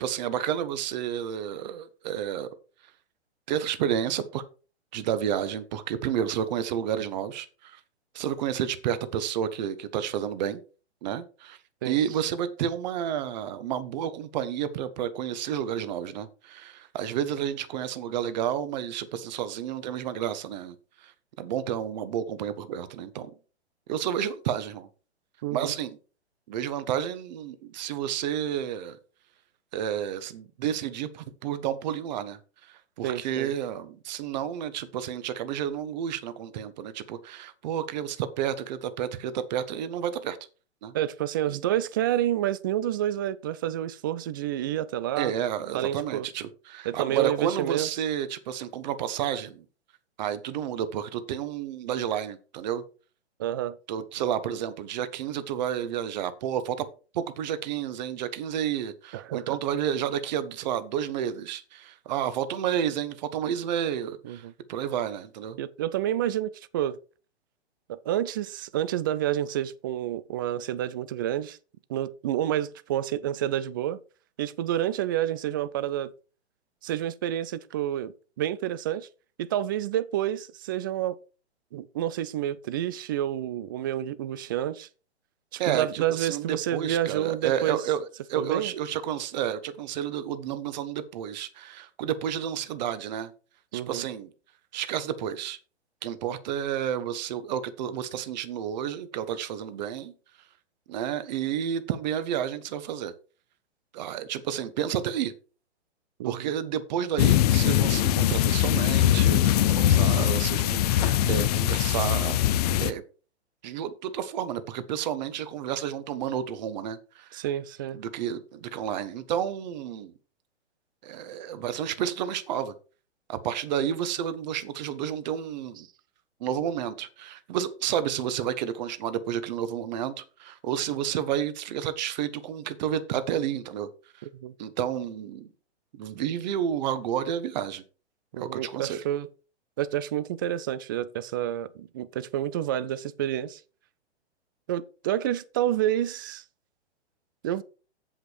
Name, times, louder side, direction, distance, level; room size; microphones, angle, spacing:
voice 1, 0.0-2.5 3.5-4.4 4.9-7.8 8.1-10.6 11.0-11.6 11.8-20.8 21.0-21.1 21.4-23.3 23.9-24.9 25.5-26.0 26.5-29.0 29.7-32.4 32.7-40.4 40.8-40.9 41.5-41.6 45.2-49.6 50.2-52.8 53.9-56.9 57.1-65.6 85.6-93.3 93.9-94.3 94.7-95.6 96.0-100.1 100.9-103.1 103.9-105.3 106.2-112.4 112.8-113.0 113.6-117.4 117.9-120.1 121.0-122.7 123.3-125.9 126.4-133.9 134.6-135.5 135.9-137.8 138.4-139.0, right 9 dB, 40° right, 1.3 m, -31 dB
voice 2, 25.4-25.7 33.0-33.5 40.9-45.3 45.7-46.3 46.8-47.9 53.4-53.8 59.1-59.6 64.2-64.5 65.6-67.0 67.9-71.6 71.9-74.0 74.4-76.1 76.8-79.1 79.4-81.2 81.7-84.9 85.5-87.8 88.4-88.7 93.7-94.0 106.2-106.5 117.3-118.0 134.3-134.5 138.3-139.3 139.8-143.6 144.7-146.4 147.4-147.6, right 12 dB, 20° right, 0.4 m, -29 dB
sound 1, 107.2-112.9, left 12 dB, 35° left, 0.8 m, -22 dB
8.0 x 7.9 x 4.7 m
figure-of-eight pair, 115°, 34 cm